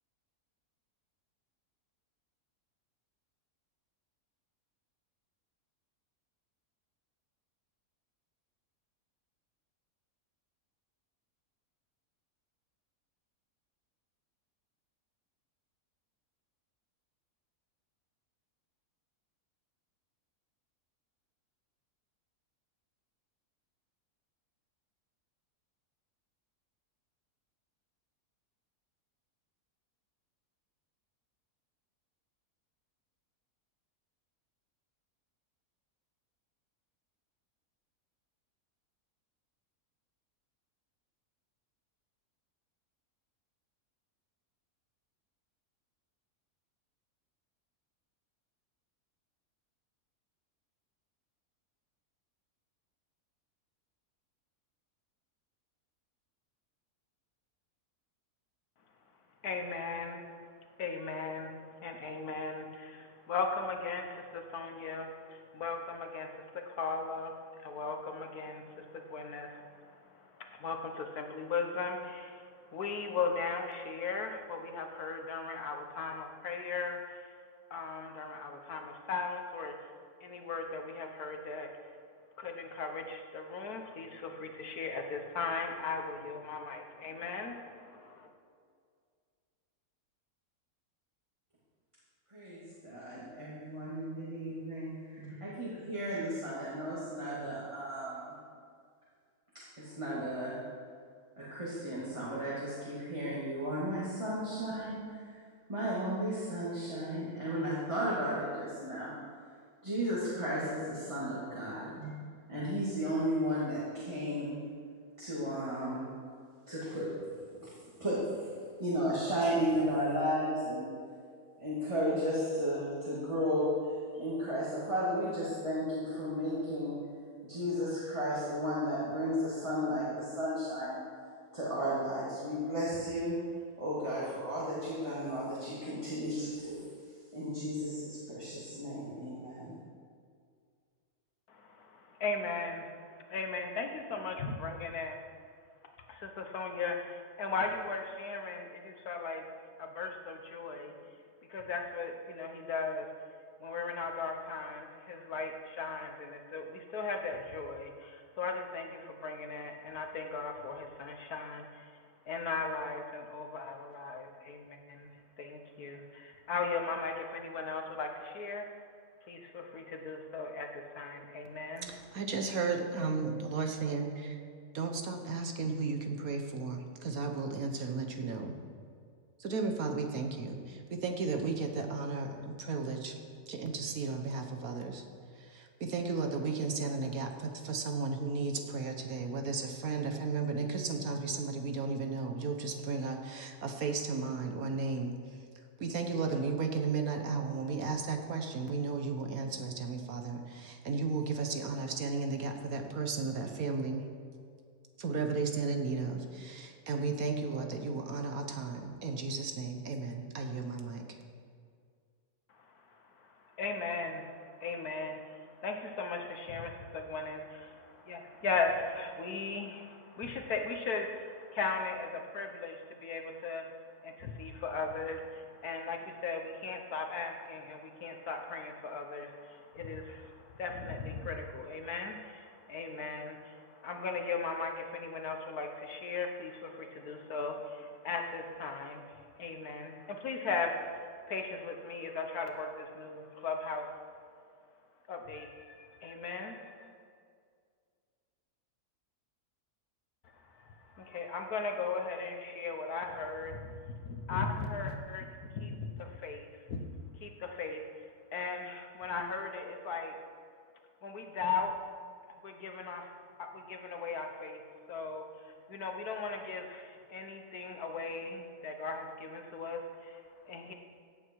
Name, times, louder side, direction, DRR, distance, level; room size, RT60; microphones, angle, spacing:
voice 1, 59.4-60.2 60.8-61.5 61.8-77.4 77.7-79.8 80.2-82.0 82.4-88.3 141.5-142.9 143.3-145.2 146.1-149.5 149.8-150.9 151.5-153.3 153.6-168.6 169.2-171.9 212.5-223.7 224.0-244.0 245.1-247.0 250.2-256.8 257.2-260.2 261.0-261.7 262.3-263.1 263.4-264.6 264.9-270.7, left 4 dB, 75° left, 5 dB, 1.6 m, -38 dB
voice 2, 92.3-98.3 99.8-100.5 101.4-105.2 105.7-109.1 109.8-112.1 112.5-114.6 115.2-116.0 116.7-117.7 118.0-118.5 118.8-120.9 121.6-123.7 124.1-126.9 127.4-131.0 131.5-133.3 133.8-136.8 137.3-139.7, equal, 20° right, -9 dB, 2.5 m, -34 dB
voice 3, 171.8-174.4 174.7-178.6 179.4-183.2 183.5-185.0 185.3-195.2 195.8-204.1 205.0-211.0, right 4 dB, 65° right, 5 dB, 1.5 m, -34 dB
16.5 x 8.8 x 4.7 m, 2.1 s
omnidirectional pair, 1.6 m